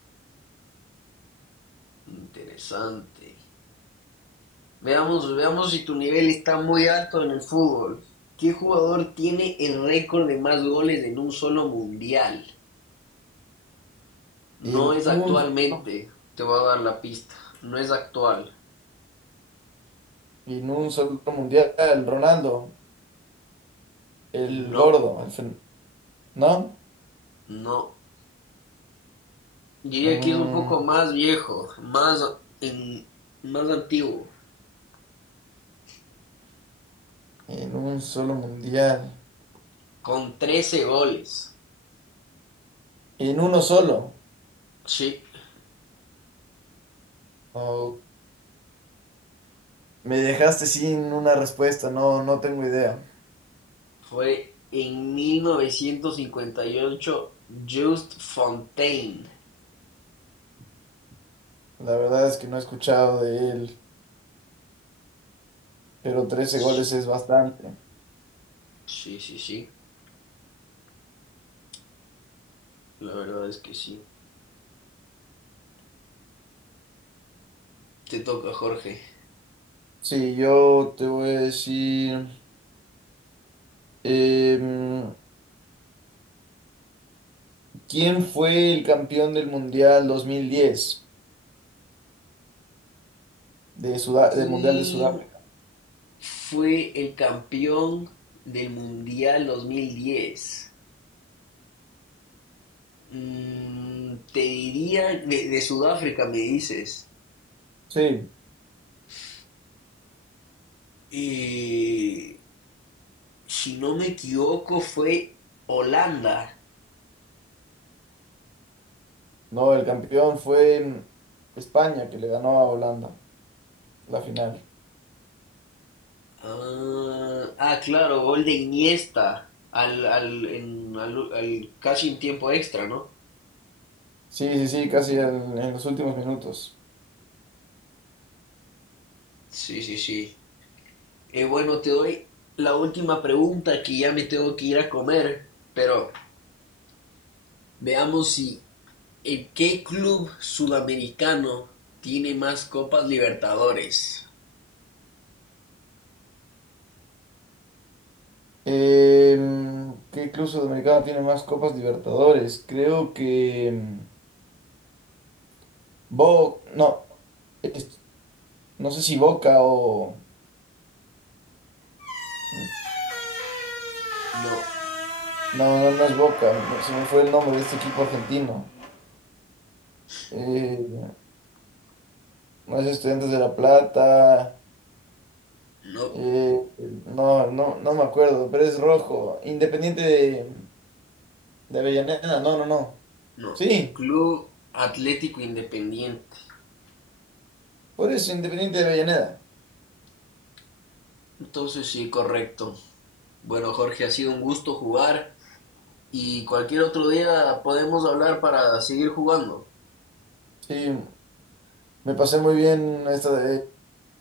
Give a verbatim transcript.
Interesante. Veamos, veamos si tu nivel está muy alto en el fútbol. ¿Qué jugador tiene el récord de más goles en un solo mundial? No es actualmente. Te voy a dar la pista. No es actual. Y en un solo mundial, Ronaldo, el No, gordo, el fen- ¿no? no. Diría que es un Mm, poco más viejo, más, en, más antiguo. en un solo mundial. Con trece goles. En uno solo. Sí. Oh, me dejaste sin una respuesta, no, no tengo idea. Fue en mil novecientos cincuenta y ocho Just Fontaine. La verdad es que no he escuchado de él, pero trece goles es bastante. Sí, sí, sí. La verdad es que sí. Te toca, Jorge. Sí, yo te voy a decir, em, ¿quién fue el campeón del Mundial dos mil diez de Suda- del Mundial de ¿Quién Sudáfrica? fue el campeón del Mundial dos mil diez? Mm, te diría de, de Sudáfrica, me dices. Sí, Y si no me equivoco, fue Holanda. no, el campeón fue en España que le ganó a Holanda la final. Ah, ah, claro, gol de Iniesta al, al, en- al- al- casi en tiempo extra, ¿no? Sí, sí, sí, casi en, en los últimos minutos. Sí, sí, sí. Eh, bueno, te doy la última pregunta que ya me tengo que ir a comer, pero veamos si ¿en qué club sudamericano tiene más Copas Libertadores? Em, ¿qué club sudamericano tiene más Copas Libertadores? Creo que em, Bo, no, es- no sé si Boca o No, no, no, no es Boca, se me fue el nombre de este equipo argentino. Eh, no es Estudiantes de La Plata. no. eh, no, no, no me acuerdo, pero es rojo. Independiente de, de Avellaneda, no, no, no. No, Sí, Club Atlético Independiente. por eso, Independiente de Avellaneda. Entonces sí, correcto. Bueno, Jorge, ha sido un gusto jugar y cualquier otro día podemos hablar para seguir jugando. Sí, me pasé muy bien esta,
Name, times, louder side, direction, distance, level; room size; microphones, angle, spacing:
voice 1, 2.1-3.0 4.8-8.0 8.4-12.5 14.6-16.1 16.4-18.5 24.5-24.9 27.5-27.9 29.8-32.3 32.6-33.0 33.4-34.3 40.0-41.5 44.8-45.5 54.1-54.4 54.7-59.3 66.6-66.8 68.9-69.6 73.0-74.0 78.1-79.1 94.4-95.2 96.2-98.1 98.5-100.7 103.1-107.0 109.1-109.4 111.1-112.4 113.5-115.3 115.7-116.5 126.4-129.4 129.7-133.0 139.5-140.3 141.3-142.2 142.6-145.4 145.8-146.2 147.8-148.6 149.2-151.7 152.0-154.2 174.3-174.7 180.1-180.3 185.8-186.1 193.4-193.6 194.0-194.4 194.7-196.4 201.5-202.8 203.4-205.3 206.1-209.6, left 4 dB, 90° left, 0.5 m, -24 dB
voice 2, 14.6-15.3 20.5-22.7 24.3-25.5 26.4-26.7 30.0-30.7 37.5-39.1 43.2-44.1 47.5-47.9 50.0-53.0 61.8-63.7 66.0-67.7 80.0-82.3 84.0-85.1 87.9-90.9 93.8-95.2 107.9-108.3 119.5-121.0 121.6-123.1 124.1-124.6 134.3-136.7 158.7-164.0 166.1-167.0 167.7-167.8 168.8-170.1 172.5-172.7 175.5-178.7 180.3-181.1 182.7-184.5 186.1-190.5 191.7-192.9 193.6-193.9 198.0-199.3 210.7-211.1 212.0-213.6, right 1 dB, 30° right, 0.4 m, -21 dB
sound 1, 172.0-179.0, equal, 40° left, 0.8 m, -32 dB
3.2 x 2.1 x 2.7 m
head